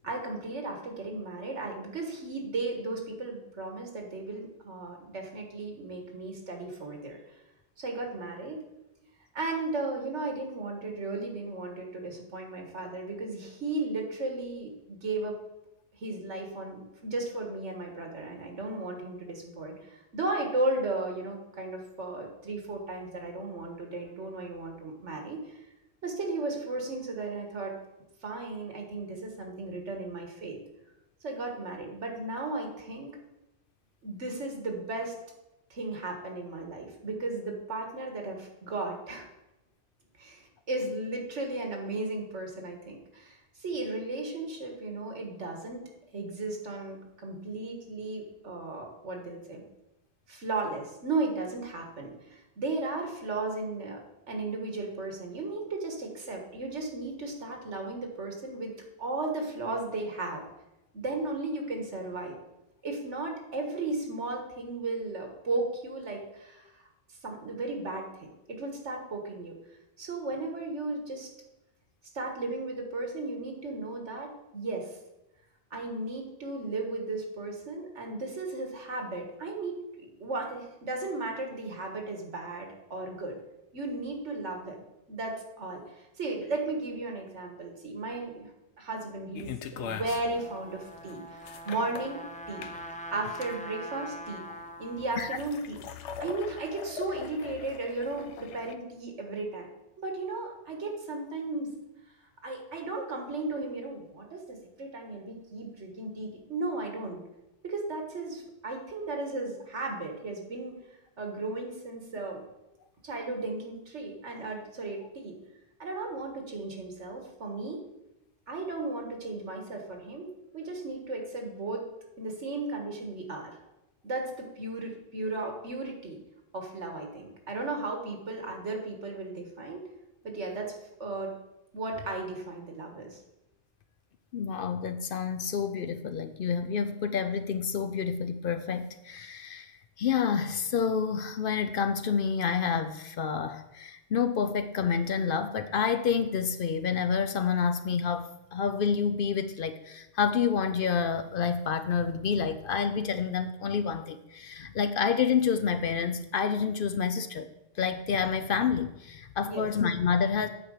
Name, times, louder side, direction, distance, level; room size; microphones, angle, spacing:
voice 1, 0.0-7.2 7.8-8.6 9.3-15.3 16.0-25.6 26.0-27.7 28.2-30.6 31.2-33.2 34.0-35.1 35.7-39.3 40.2-49.6 50.3-54.0 54.3-58.7 59.0-60.4 60.9-62.4 62.8-66.7 67.2-69.6 70.0-71.3 72.1-74.9 75.7-83.4 83.7-84.8 85.1-88.5 88.8-92.2 92.5-92.7 93.1-94.4 94.8-99.7 100.0-101.8 102.4-107.2 107.6-110.8 111.2-112.4 113.0-115.3 115.8-117.8 118.5-120.3 120.5-121.8 122.2-123.6 124.0-126.2 126.5-129.8 130.2-130.8 131.0-131.3 131.7-133.2 159.5-159.7, right 2 dB, 90° right, 1.9 m, -35 dB
sound 1, 89.4-98.7, left 8 dB, 85° left, 0.9 m, -42 dB
Trumpet, 89.6-95.6, equal, 10° left, 0.5 m, -43 dB
voice 2, 134.3-157.5 157.8-160.5, left 6 dB, 60° left, 0.7 m, -28 dB
8.7 x 4.7 x 6.5 m
omnidirectional pair, 1.2 m